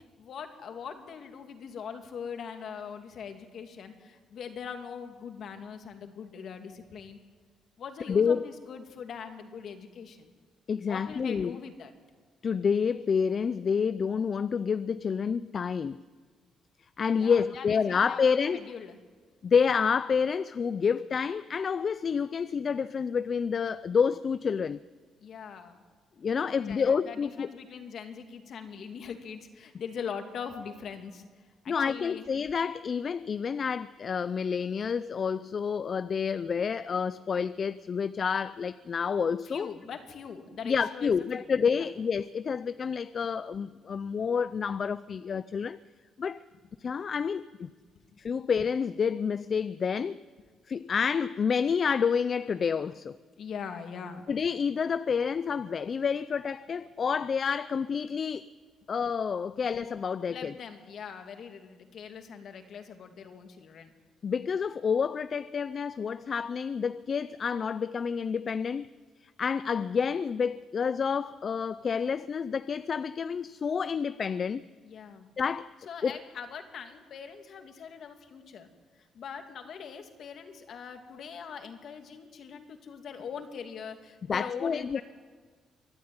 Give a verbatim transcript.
what uh, what they will do with this all food and uh, what you say education, where there are no good manners and the good uh, discipline. What's the use of Today, this good food and the good education? What will they do exactly. with that? Today, parents they don't want to give the children time. And yes, Yeah, they are there busy in are their own parents schedule. there are parents who give time, and obviously you can see the difference between the those two children. Yeah. You know, if those Gen- the two difference between Gen Z kids and millennial kids, there is a lot of difference. No, I can say Actually, that even even at uh, millennials also uh, there were uh, spoiled kids which are like now also. few, but few. The Yeah, ratio is few. But few. Yeah. today, yes, it has become like a, um, a more number of pe- uh, children. But yeah, I mean, few parents did mistake then, few, and many are doing it today also. Yeah, yeah. Today, either the parents are very very protective or they are completely uh, careless about their Left kids. them, yeah, very r- careless and reckless about their own children. Because of overprotectiveness, what's happening, the kids are not becoming independent, and again because of uh, carelessness the kids are becoming so independent Yeah. that So it, at our time, parents have decided our future. But nowadays, parents uh, today are encouraging children to choose their own career, their that's own why interest.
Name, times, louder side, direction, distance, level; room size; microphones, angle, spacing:
voice 1, 0.2-7.2 7.8-10.3 10.9-11.9 17.2-19.0 25.2-25.8 26.5-31.2 31.6-32.2 39.5-41.8 53.4-54.3 60.3-63.9 74.8-75.3 75.9-78.7 79.1-85.0, left 6 dB, 65° left, 2.5 m, -42 dB
voice 2, 8.1-8.4 10.7-11.6 12.4-16.0 17.0-18.7 19.4-24.8 26.2-27.5 31.7-39.7 40.6-45.8 46.2-46.4 46.8-47.7 48.2-50.2 50.7-53.2 54.3-58.5 58.9-60.5 64.2-68.9 69.2-74.7 75.4-75.7 76.0-76.2 84.3-85.0, left 6 dB, 45° left, 0.5 m, -29 dB
24.0 x 12.5 x 9.5 m
cardioid pair, 90°, 0 cm